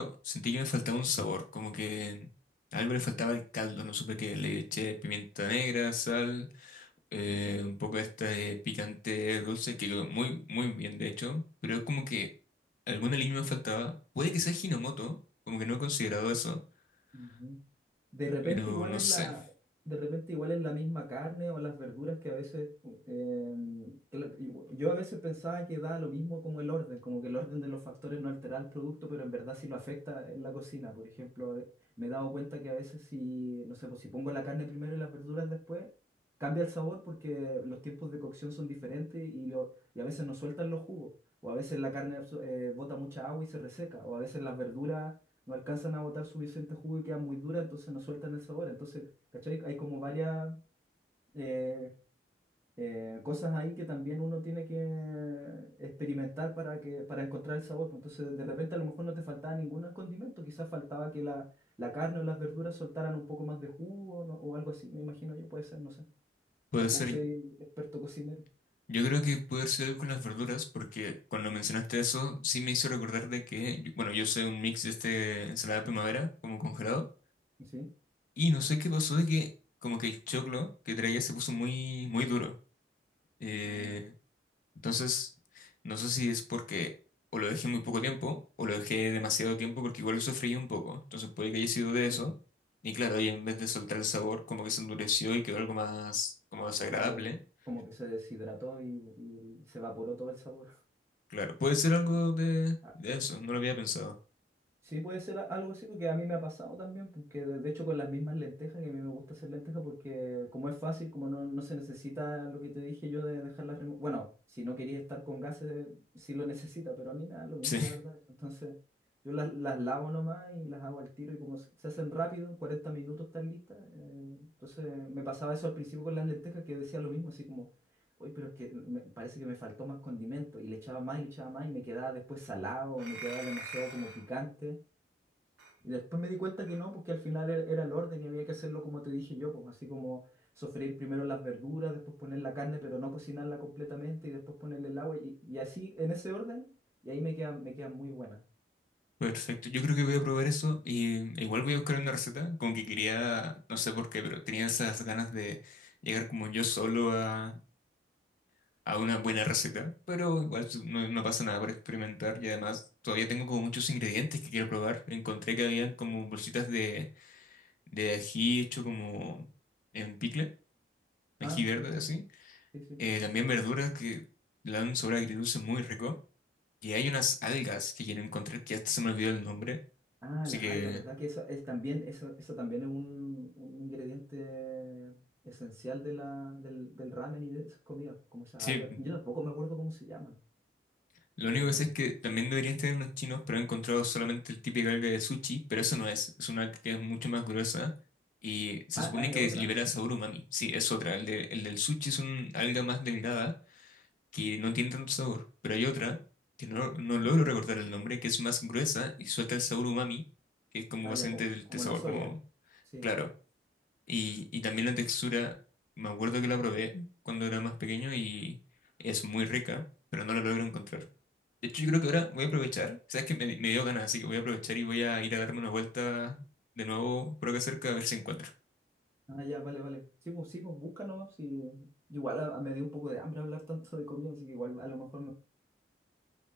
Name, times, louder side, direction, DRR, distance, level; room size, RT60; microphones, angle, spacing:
voice 1, 0.0-2.3 2.7-12.3 12.9-15.2 15.5-16.6 18.5-19.3 66.7-67.2 68.9-77.0 78.4-79.5 79.8-82.5 83.4-84.1 84.8-85.3 85.5-86.9 87.3-92.3 92.8-97.4 101.3-104.2 117.6-118.0 149.2-157.5 158.9-167.6 167.9-169.5 169.9-170.5 171.4-172.6 173.0-174.2 174.6-176.2 176.8-179.8 180.5-181.0 188.6-189.0 191.4-197.9 198.4-204.0 204.3-206.2 206.6-210.2 210.7-212.3 213.0-213.3 214.1-215.5 216.0-218.6 219.0-219.8 220.1-221.0 221.6-226.4 226.8-228.5, left 4 dB, 45° left, 6 dB, 0.4 m, -33 dB
voice 2, 17.1-17.6 18.1-19.4 19.9-31.6 32.0-35.9 36.4-39.7 39.9-41.1 41.4-45.1 45.5-49.1 49.3-50.6 51.3-51.9 52.8-61.5 61.8-66.1 66.9-68.4 75.8-76.0 77.6-77.9 83.6-84.0 92.1-92.3 96.9-97.3 97.7-100.7 102.8-102.9 104.8-118.8 119.2-127.7 128.2-134.8 135.8-140.2 140.6-146.7 147.0-148.4 171.4-172.0 172.7-173.0 180.2-190.3 191.5-191.9 199.0-199.7 207.2-207.5 211.0-211.4 211.7-212.3 212.9-213.1 229.3-235.3, equal, 15° right, -2 dB, 0.5 m, -38 dB
sound 1, 133.0-134.3 135.6-135.7 136.7-136.8, right 3 dB, 70° right, 0.5 m, -44 dB
2.1 x 2.0 x 3.2 m, 0.36 s
head